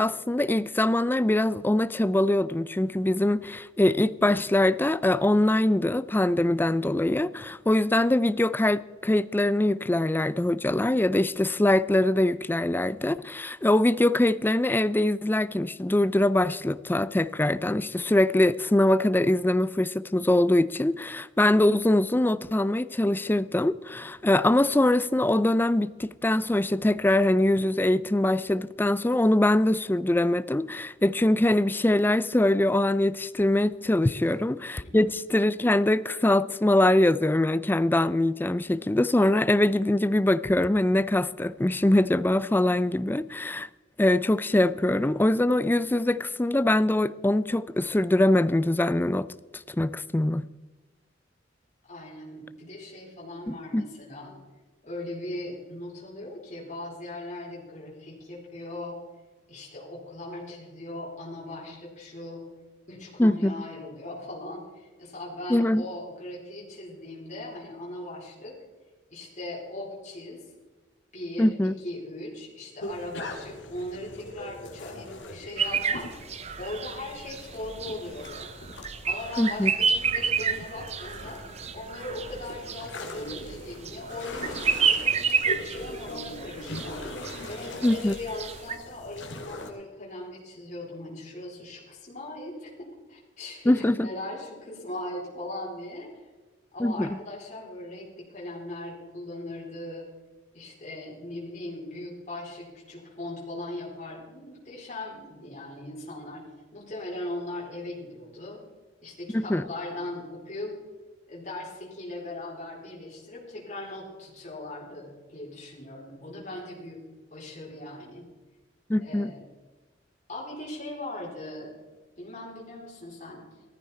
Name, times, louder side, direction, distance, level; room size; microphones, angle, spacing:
voice 1, 0.0-43.7 44.0-49.3 49.5-50.5 53.5-53.8 63.2-63.5 65.5-65.8 71.4-71.7 79.4-79.7 87.8-88.1 93.7-94.1 96.8-97.1 109.3-109.7 118.9-119.3, left 1 dB, 10° left, 0.3 m, -23 dB
voice 2, 51.9-54.4 54.8-59.0 59.5-62.5 62.9-68.6 69.1-70.4 71.1-76.1 76.6-78.5 79.1-87.0 87.5-96.1 96.7-100.1 100.5-106.4 106.7-108.6 109.0-110.8 111.3-117.0 117.3-118.3 119.0-119.4 120.3-121.7 122.2-123.4, left 1 dB, 40° left, 4.4 m, -39 dB
sound 1, 72.8-89.7, left 1 dB, 80° left, 2.4 m, -41 dB
sound 2, 75.6-88.7, right 6 dB, 35° right, 0.7 m, -29 dB
16.0 x 14.0 x 4.3 m
head